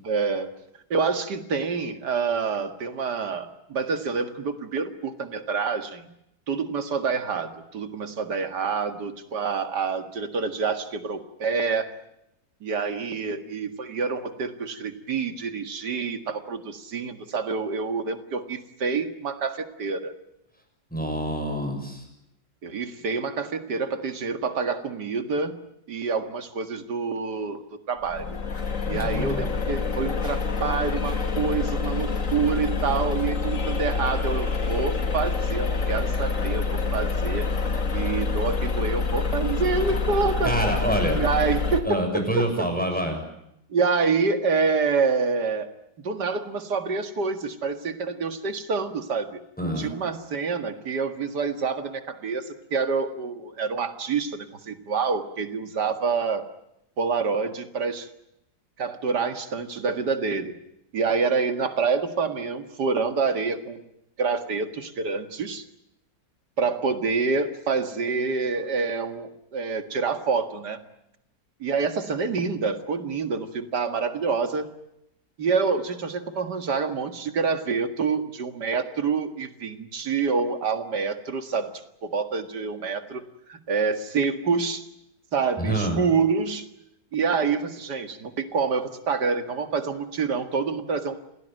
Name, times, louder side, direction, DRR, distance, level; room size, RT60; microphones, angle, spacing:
voice 1, 0.0-0.5 0.9-6.1 6.5-11.9 12.6-20.1 22.6-25.5 25.9-27.6 27.9-28.4 28.9-37.5 37.9-40.6 41.1-42.7 43.7-45.7 46.0-49.4 49.8-56.4 57.0-58.1 58.8-60.5 60.9-63.8 64.2-65.6 66.6-70.8 71.6-74.7 75.4-81.7 82.0-83.2 83.5-84.8 85.3-86.7 87.1-91.2, right 5 dB, 90° right, 8 dB, 2.5 m, -27 dB
voice 2, 20.9-22.0 28.8-29.4 40.4-41.2 41.9-43.2 49.6-49.9 85.6-86.0, right 1 dB, 5° left, 4 dB, 6.7 m, -26 dB
sound 1, 28.0-41.8, left 4 dB, 50° left, 2.5 m, -27 dB
28.5 x 18.0 x 9.1 m, 0.83 s
omnidirectional pair, 1.7 m